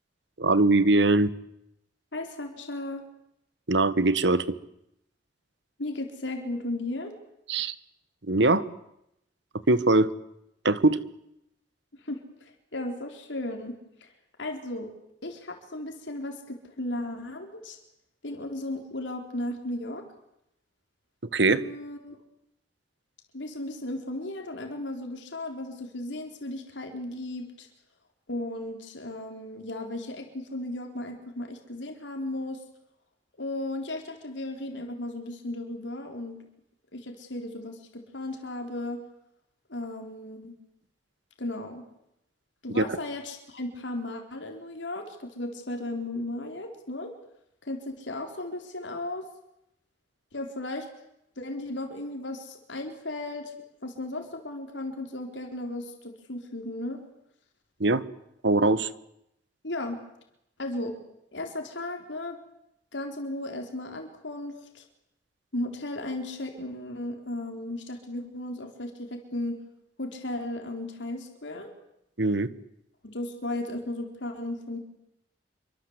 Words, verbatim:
Hallo Vivian, Hi Sascha, na, wie geht's dir heute? mir geht's sehr gut und dir? Ja, auf jeden Fall ganz gut. Ja, so schön. Also, ich habe so ein bisschen was geplant wegen unserem Urlaub nach New York. Okay. Hm, habe mich so ein bisschen informiert und einfach mal so geschaut, was es so für Sehenswürdigkeiten gibt und ähm, ja, welche Ecken von New York man einfach mal echt gesehen haben muss. Und ja, ich dachte, wir reden einfach mal so ein bisschen darüber und ich erzähle dir so, was ich geplant habe. Ähm, genau. Du warst Ja, ja jetzt schon ein paar Mal in New York. Ich glaube sogar zwei, drei Mal jetzt, ne? Kennst dich hier auch so ein bisschen aus. Ja, vielleicht, wenn dir noch irgendwie was einfällt, was man sonst noch machen kann, kannst du auch gerne was dazufügen, ne? ja, hau raus. Ja, also erster Tag, ne? Ganz in Ruhe erstmal Ankunft, im Hotel einchecken. Ähm, ich dachte, wir holen uns auch vielleicht direkt ein Hotel am Times Square. Mhm. Das war jetzt erstmal so Planung von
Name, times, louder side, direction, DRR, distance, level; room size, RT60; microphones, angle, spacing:
voice 1, 0.4-1.3 3.7-4.4 7.5-7.7 8.3-8.6 9.7-10.1 10.6-11.0 21.3-21.6 42.7-42.8 57.8-58.0 58.4-58.9 72.2-72.5, right 2 dB, 75° right, 15 dB, 1.4 m, -21 dB
voice 2, 2.1-3.0 5.8-7.1 12.0-13.7 14.0-14.1 14.4-14.9 15.2-17.8 18.2-20.0 21.4-22.2 23.3-27.7 28.3-32.6 33.4-36.4 36.9-39.0 39.7-40.6 41.4-41.8 42.6-47.1 47.6-49.3 50.3-50.9 51.4-53.5 53.8-57.0 59.6-60.0 60.6-61.0 61.3-62.4 62.9-64.8 65.5-69.6 70.0-71.7 73.0-74.8, left 1 dB, 85° left, 3 dB, 3.9 m, -35 dB
27.0 x 24.5 x 8.1 m, 0.81 s
head